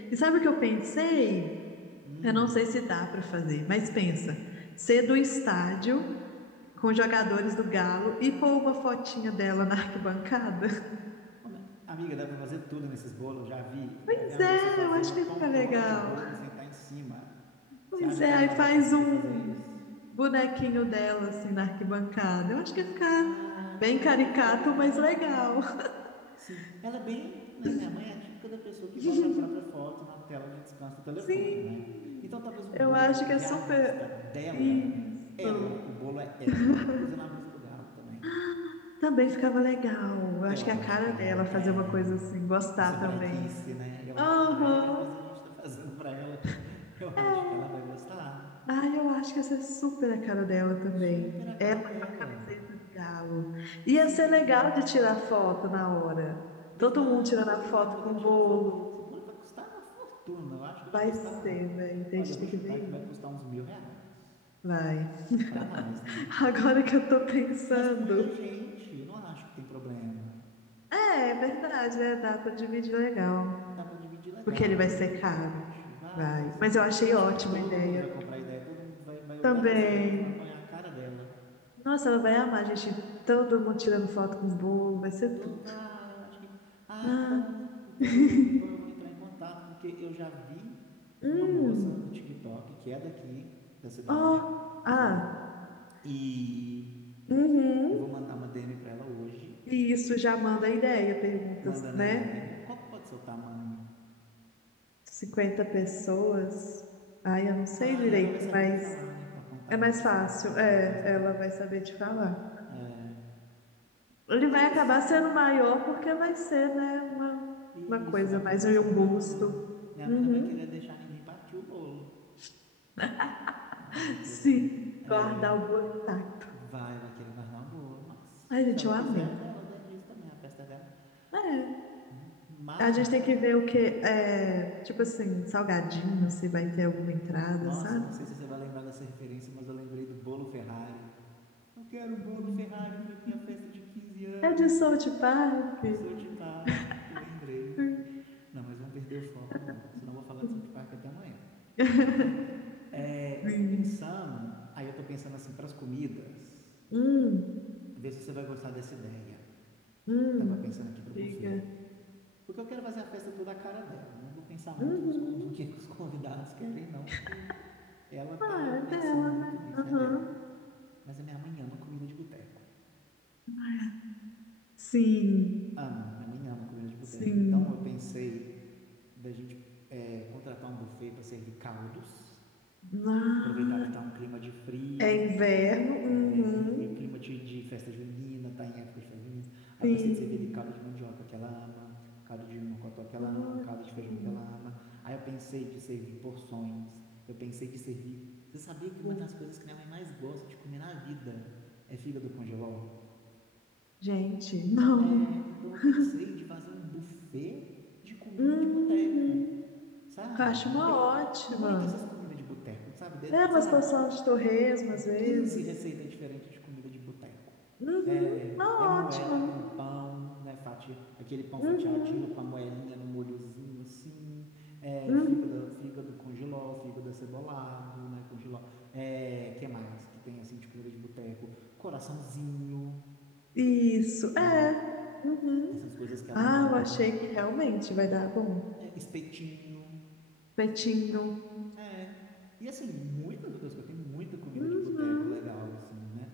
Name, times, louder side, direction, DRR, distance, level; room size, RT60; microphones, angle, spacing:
voice 1, 0.0-1.5 2.2-6.0 6.8-10.8 14.1-16.3 17.9-19.6 20.1-23.3 23.8-25.9 27.6-27.9 29.0-29.5 31.3-32.3 32.8-33.9 34.5-35.1 35.4-35.7 36.5-37.1 38.2-38.8 39.0-43.5 44.2-45.1 46.4-46.5 47.2-47.7 48.7-51.3 51.6-51.7 52.5-56.4 56.8-58.9 60.9-61.2 61.4-63.0 64.6-65.7 66.1-68.2 70.9-73.6 74.5-75.6 76.1-78.0 79.4-80.4 81.8-85.4 87.0-87.5 88.0-88.7 91.2-92.0 94.1-94.4 94.8-95.2 97.3-98.0 99.7-102.2 105.3-106.6 107.2-108.8 109.7-112.4 114.3-117.4 117.9-119.6 120.1-120.5 123.0-123.5 123.9-124.2 124.4-126.3 128.5-129.4 131.3-131.7 132.8-138.1 142.4-143.6 144.4-146.0 146.7-146.8 147.8-148.0 149.9-150.0 150.4-150.6 151.8-152.3 153.4-154.0 156.9-157.5 160.1-160.7 161.2-161.7 164.8-165.5 167.1-167.2 168.4-170.3 173.5-173.9 174.9-175.6 177.2-177.8 182.8-183.9 185.0-186.9 189.8-190.5 193.2-193.7 194.0-194.4 199.0-199.3 204.0-205.2 205.8-206.1 208.4-209.6 210.4-211.9 213.3-215.6 217.8-219.5 221.6-222.3 225.1-225.6 233.6-234.8 235.2-235.8 236.3-238.6 240.6-241.3 244.5-245.4, left 3 dB, 80° left, 10 dB, 0.6 m, -27 dB
voice 2, 2.0-2.7 11.4-17.3 18.0-19.6 23.1-25.6 26.4-35.0 35.4-38.3 40.5-42.3 42.8-48.5 51.1-52.5 54.1-55.2 56.7-58.7 59.0-61.6 62.0-64.0 65.5-66.4 67.7-70.5 73.7-76.6 76.9-81.4 85.4-90.8 91.3-93.5 93.8-94.4 95.0-95.2 96.0-96.9 97.9-99.6 101.6-103.9 107.8-111.3 112.7-113.2 114.4-115.3 117.7-119.6 119.9-122.1 123.8-124.7 125.0-125.6 126.5-131.4 132.1-133.1 137.4-141.1 141.8-144.8 145.8-146.8 147.1-150.5 150.7-151.4 152.0-152.4 152.9-156.7 158.0-159.4 160.4-161.5 162.5-167.5 168.1-170.2 171.0-172.5 175.8-178.5 179.2-179.5 179.9-182.4 183.4-185.2 186.1-191.9 192.3-197.0 197.3-198.2 198.5-201.5 201.9-202.9 204.6-207.6 208.0-209.4 210.1-211.1 211.5-213.8 214.9-217.4 218.1-233.0 234.4-234.7 235.7-237.0 238.8-240.0 241.8-242.2 242.6-246.3, right 1 dB, 40° right, 4 dB, 0.7 m, -42 dB
16.5 x 5.8 x 5.6 m, 2.3 s
head